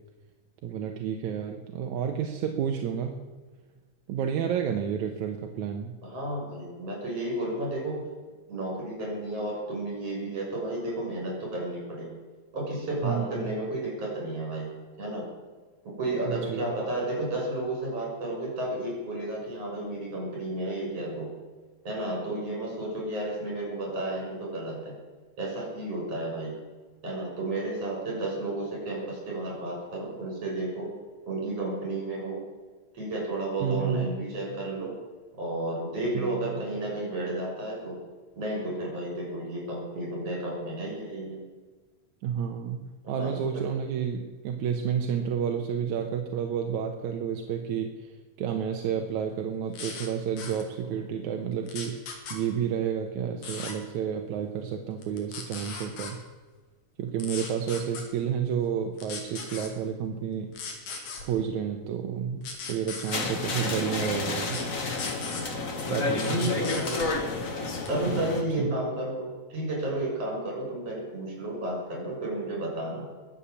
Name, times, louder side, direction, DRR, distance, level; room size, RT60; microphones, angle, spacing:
voice 1, 0.6-3.3 4.1-5.9 13.0-13.5 16.3-16.7 33.6-34.3 36.1-36.7 42.2-56.2 57.0-60.6 61.2-64.7 65.9-66.6 68.1-68.3 68.6-68.9, right 8 dB, 70° right, 4 dB, 2.1 m, -31 dB
voice 2, 6.0-8.0 8.5-12.1 12.5-14.7 15.0-15.3 15.8-21.3 21.9-24.9 25.4-26.5 27.0-30.9 31.3-32.4 32.9-34.9 35.4-38.0 38.4-41.4 43.0-43.7 66.3-67.0 67.9-73.1, right 1 dB, 45° right, -1 dB, 7.2 m, -32 dB
sound 1, 49.7-50.1 50.4-50.6 51.7-52.4 53.4-53.7 55.0-56.1 57.2-58.0 59.0-59.7 60.5-61.2 62.4-63.2 64.5-64.6 65.0-65.4 66.3-67.1 67.7-68.0, left 5 dB, 85° left, 4.1 m, -38 dB
sound 2, 63.1-68.4, left 3 dB, 40° left, 1.3 m, -30 dB
21.5 x 8.6 x 7.2 m, 1.4 s
omnidirectional pair, 3.9 m